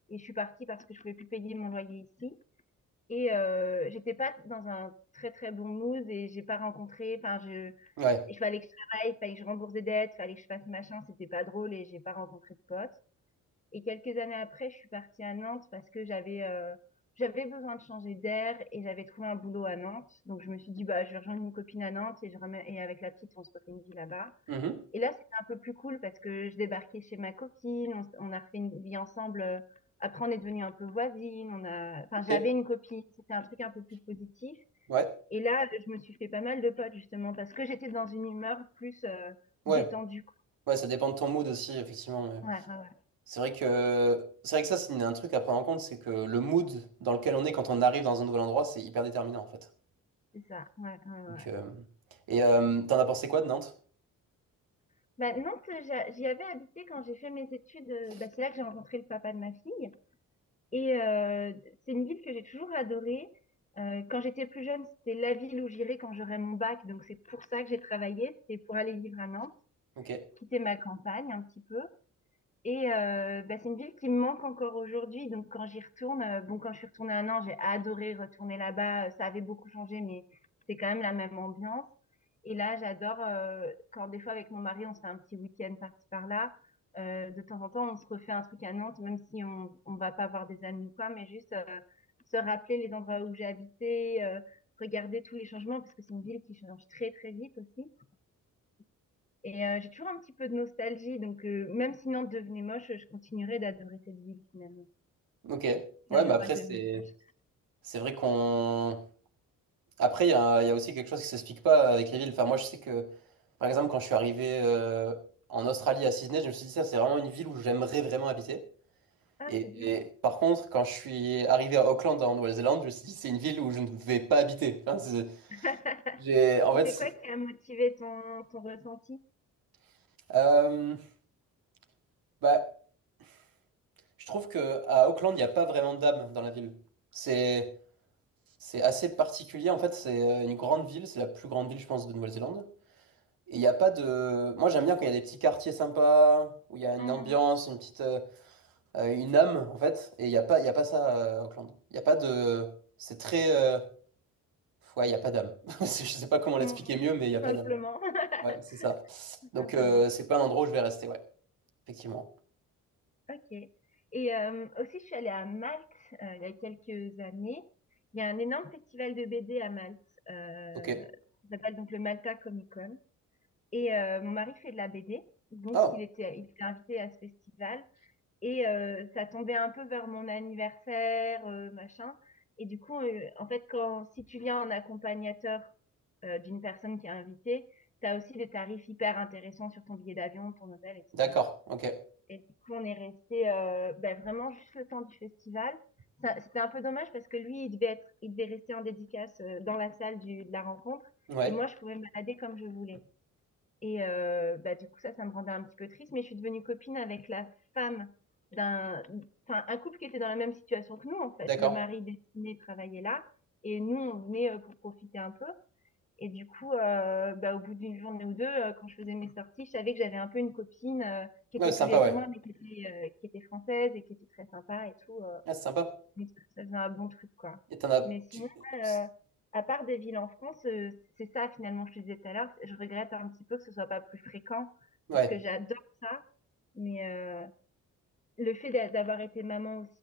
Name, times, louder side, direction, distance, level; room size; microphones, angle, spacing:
voice 1, 0.1-2.4 3.1-7.9 8.4-12.9 13.7-16.8 17.2-24.3 24.9-29.6 30.0-33.0 33.3-34.6 35.3-39.4 39.7-40.2 42.4-42.9 50.3-51.5 55.2-59.9 60.7-61.6 61.9-63.3 63.8-69.5 70.5-71.9 72.6-80.2 80.7-81.9 82.4-86.5 86.9-91.9 92.3-97.9 99.4-104.9 106.1-106.8 119.4-120.0 125.5-126.2 126.8-129.2 147.0-147.4 156.6-156.8 157.4-158.9 159.6-160.0 163.3-163.7 164.1-167.6 168.1-170.0 170.3-171.1 171.5-173.0 173.7-175.2 175.5-177.9 178.4-182.2 182.6-185.7 186.2-187.6 188.0-191.5 192.3-195.8 196.2-201.0 201.4-203.0 203.8-208.1 208.5-213.3 213.6-215.6 216.2-222.3 222.6-225.4 226.2-226.3 226.6-227.6 228.0-229.1 229.5-234.7 235.3-236.2 236.7-237.5 238.4-240.0, left 3 dB, 20° left, 1.0 m, -36 dB
voice 2, 24.5-24.8 32.3-32.4 34.9-35.1 39.7-39.9 40.7-42.4 43.3-49.5 51.5-51.8 52.3-53.7 70.0-70.2 105.4-107.0 107.9-109.0 110.0-113.1 113.6-115.2 115.5-118.6 119.5-125.3 126.3-127.0 130.3-131.0 132.4-132.7 134.3-136.7 137.1-137.7 138.6-142.6 143.5-148.3 148.9-152.7 153.0-153.9 155.0-157.6 158.4-158.5 158.8-161.2 161.9-162.2 170.8-171.0 175.7-176.0 191.1-192.0 201.3-201.6 211.5-211.8 221.6-222.1 225.5-225.9 227.7-228.4 235.1-235.3, right 5 dB, 80° right, 2.0 m, -28 dB
16.5 x 13.5 x 3.7 m
cardioid pair, 65°, 35 cm